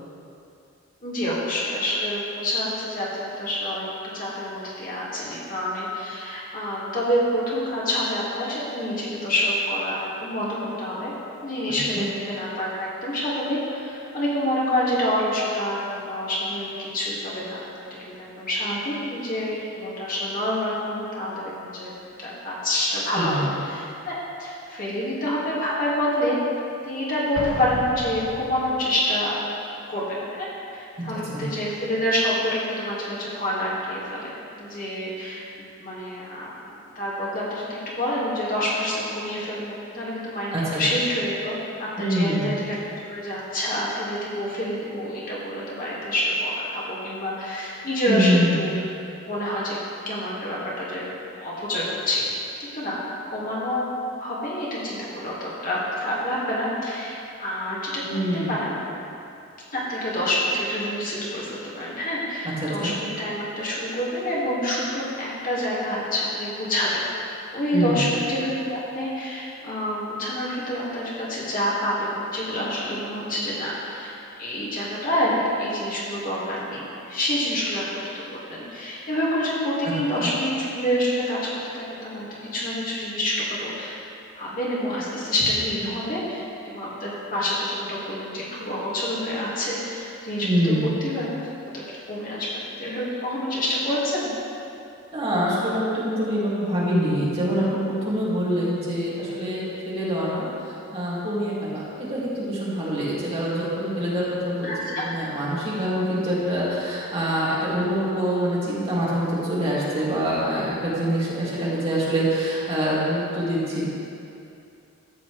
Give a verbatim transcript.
জি, অবশ্যই। আসলে বোঝা যাচ্ছে যে আপনি কিন্তু আসলে অনেক একটু চাপের মধ্যে দিয়ে আছেন এই কারণে। আ তবে প্রথম কাজ হবে আপনার সেটা নিজেকে দোষারোপ করা একদম বন্ধ করতে হবে। জিনিস আচ্ছা। মেনে নিতে না পারাটা একদম স্বাভাবিক। অনেকে মনে করেন যে এটা অলসতা কিংবা অস্বাভাবিক কিছু। তবে না, এটা কিন্তু একদম স্বাভাবিক। নিজের মনটা আসলে নরম রাখুন। তাহলে দেখবেন যে এটা কাজটা ভালো হুম, হুম। হবে। হ্যাঁ? ফেলে দিতে হবে ভাবার বদলে আপনি এটা বলতে পারেন যে কমানোর চেষ্টা করবেন। হ্যাঁ? তাহলে আচ্ছা। কিন্তু এই যে ফেলে দেওয়ার শব্দটা কিন্তু মাঝে, মাঝে ভয় কাটিয়ে ফেলে। যে মানে আ তার বদলে আপনি যদি একটু বলেন যে দশ পার্সেন্ট কমিয়ে ফেলবো, তাহলে কিন্তু মাইন্ডটা আচ্ছা, একটু আচ্ছা। শিফট হয়ে যেত। আপনার যে হুম। anxiety টা কাজ করে যে আচ্ছা ফেলে দিব, ফেলে দিব এটা বলে হয়তো বাড়িতে আসলে বকা খাবো কিংবা নিজেরও হুম, আসলে হুম। একটু মনে হয় যে কেমন একটা ব্যাপারটা যে অপচয় করছি। কিন্তু না, কমানো হবে এটা চিন্তা করলে অতটা খারাপ লাগবে না। আর যেটা করতে হুম। পারেন, আপনি একটা দশ মিনিটের একটা রুল সেট করে ফেলতে পারেন। হ্যাঁ? আচ্ছা, আচ্ছা। দশ মিনিট টাইমারটা শুরু করবেন এবং শুধু একটা জায়গা হচ্ছে আপনি গুছাবেন। ওই হুম। দশ মিনিটের ভিতরে আপনি আ গুছানোর ভিতরে আপনার কাছে যা পাবেন, যেগুলো আসলে মনে হচ্ছে যে না, এই জায়গাটায় এই জিনিসগুলো দরকার নেই। সেই জিনিসগুলো আপাতত করবেন। এভাবে করে যদি প্রতিদিন দশ আচ্ছা। মিনিট করে আসলে কাজ করতে থাকেন, তখন কিন্তু কিছু না কিছু জিনিস ছোটখাটো পাবেন এবং আস্তে, আস্তে সেটা ক্লিন হবে এবং আপনার বাসাটা যেমনটা বললেন যে একটু অগোছালো হয়ে আছে, জিনিসপত্র হুম। ভর্তি হয়ে আছে, সেটা একটু কমে আসবে। তো এভাবে কি কখনো চেষ্টা করেছেন? না, আসলে ব্যাপারটা কিন্তু আমি এভাবে ভাবিনি। যেমন আপনি প্রথম এ বললেন যে আসলে ফেলে দেওয়া না, আ কমিয়ে ফেলা। এটা কিন্তু ভীষণ ভালো লেগেছে। কারণ যখন ফেলে দেওয়ার কথা বলছি আচ্ছা, তখন হ্যাঁ, মানসিকভাবেও কিন্তু একটা আ একটা অন্যরকম মানে চিন্তা মাথার ভিতর চলে আসছে বা আ একটা জিনিস আ সেটাকে যে আসলে আ গুরুত্ব দিচ্ছি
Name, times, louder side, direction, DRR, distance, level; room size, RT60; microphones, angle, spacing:
voice 1, 1.0-11.1 11.4-17.6 18.0-21.9 22.2-26.4 26.8-29.4 29.9-34.3 34.6-36.7 37.0-41.5 41.8-42.8 43.1-48.7 49.3-49.7 50.1-51.0 51.3-52.3 52.7-53.0 53.3-53.9 54.2-58.0 58.5-58.7 59.7-67.0 67.5-77.9 78.3-81.4 81.7-83.3 83.6-84.0 84.4-90.7 91.0-91.3 91.7-94.3 104.6-105.0, left 1 dB, 40° left, -7 dB, 2.2 m, -27 dB
voice 2, 11.7-12.1 23.1-23.5 31.0-31.1 31.3-31.4 40.5-40.8 42.0-42.5 48.1-48.6 58.0-58.6 62.4-62.9 67.7-68.0 79.8-79.9 80.2-80.3 90.4-90.9 95.1-104.7 105.0-113.9, equal, 30° right, -8 dB, 2.5 m, -25 dB
Explosion, 27.3-28.9, right 1 dB, 80° right, 1.6 m, -35 dB
13.5 x 7.1 x 3.3 m, 2.7 s
head